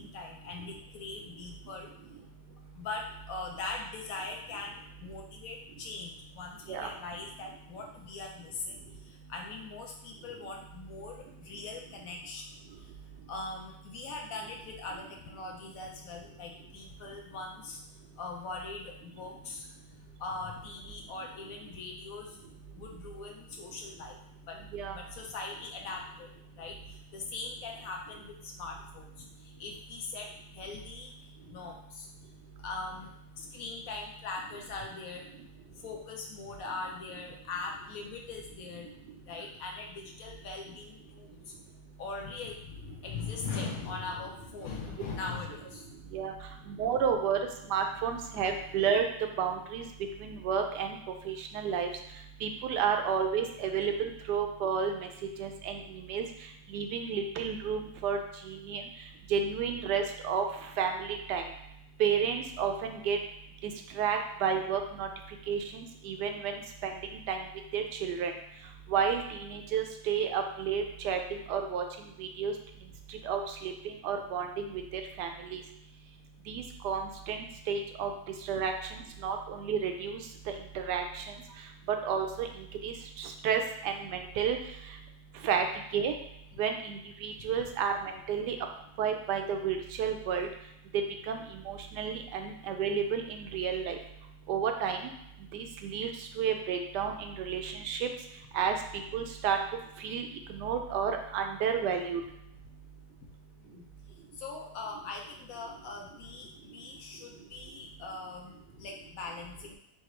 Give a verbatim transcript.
time and they crave deeper. But uh, that desire can motivate change once we Yeah. realize that what we are missing. I mean, most people want more real connection. Um, we have done it with other technologies as well. Like people once uh, worried books, uh, T V, or even radios would ruin social life, but Yeah. but society adapted, right? The same can happen with smartphones if we set healthy norms. Um, screen time trackers are there, focus mode are there, app limit is there, right? And a digital well-being tools already existed on our phone nowadays. Yeah. Moreover, smartphones have blurred the boundaries between work and professional lives. People are always available through call, messages, and emails, leaving little room for genu- genuine rest of family time. Parents often get distracted by work notifications even when spending time with their children, while teenagers stay up late chatting or watching videos instead of sleeping or bonding with their families. These constant state of distractions not only reduce the interactions but also increase stress and mental fatigue. When individuals are mentally occupied by the virtual world, they become emotionally unavailable in real life. Over time, this leads to a breakdown in relationships as people start to feel ignored or undervalued. Mhm. So um, I think the uh, we we should be um, like balancing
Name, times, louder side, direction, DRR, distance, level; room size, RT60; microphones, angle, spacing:
voice 1, 0.0-1.9 2.8-8.7 9.3-12.4 13.3-17.8 18.2-19.6 20.2-22.4 22.8-24.2 24.5-24.6 24.9-26.3 26.6-29.0 29.6-31.1 31.5-32.1 32.6-35.3 35.8-38.9 39.3-41.3 42.0-45.8 46.5-46.6 48.3-48.6 87.6-87.7 103.7-103.8 104.4-109.7, left 3 dB, 65° left, 2 dB, 1.0 m, -41 dB
voice 2, 46.7-47.4 47.7-49.1 49.4-49.9 50.2-51.0 51.2-51.9 52.4-55.1 55.4-56.2 56.7-58.2 58.4-58.8 59.3-60.5 60.8-61.4 62.0-63.2 63.6-65.1 65.5-66.5 66.8-67.4 67.7-68.3 68.9-71.2 71.5-71.8 72.2-72.5 73.1-75.6 76.5-78.1 78.4-80.2 80.7-81.3 81.9-84.6 85.4-85.7 85.9-86.1 86.6-88.6 89.0-90.5 90.9-94.0 94.5-95.1 95.5-98.1 98.5-99.6 100.0-102.2, right 7 dB, 85° right, 5 dB, 1.2 m, -31 dB
5.7 x 2.8 x 3.0 m, 0.80 s
omnidirectional pair, 1.7 m